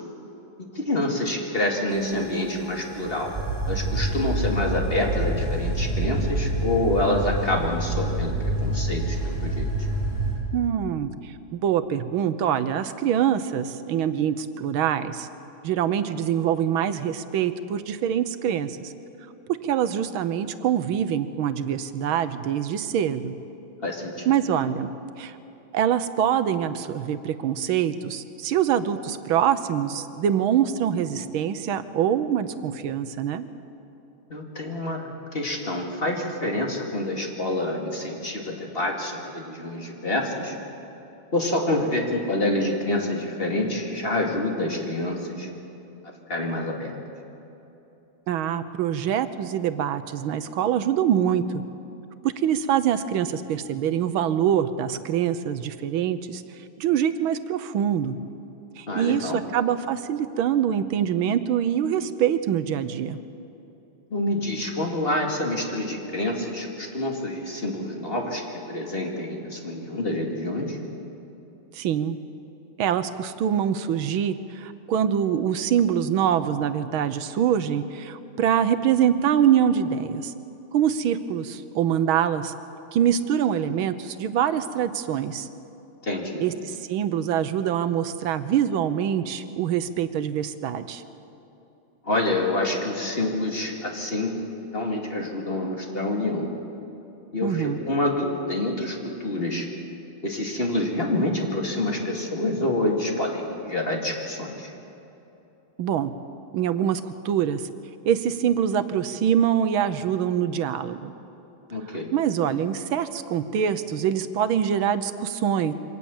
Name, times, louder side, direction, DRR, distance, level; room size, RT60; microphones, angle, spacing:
voice 1, 0.7-3.3 3.7-9.9 23.8-24.2 34.3-40.6 41.3-45.5 46.3-47.0 58.9-59.4 64.1-70.8 86.0-86.4 92.0-94.3 94.7-96.5 97.3-99.7 100.2-104.7 111.7-112.1, left 1 dB, 25° left, 0 dB, 2.5 m, -27 dB
sound 1, 1.9-10.4, right 1 dB, 10° right, 5.2 m, -27 dB
voice 2, 10.5-15.3 15.6-18.9 19.6-23.3 24.3-24.9 25.2-25.3 25.7-33.4 48.3-51.6 52.2-56.4 56.8-58.2 58.8-63.2 71.7-72.2 72.8-80.3 80.7-82.5 82.9-85.5 86.4-91.0 97.4-97.8 105.8-106.1 106.5-107.6 108.0-111.1 112.1-115.7, right 9 dB, 75° right, 11 dB, 1.6 m, -24 dB
24.5 x 18.0 x 7.2 m, 3.0 s
omnidirectional pair, 2.4 m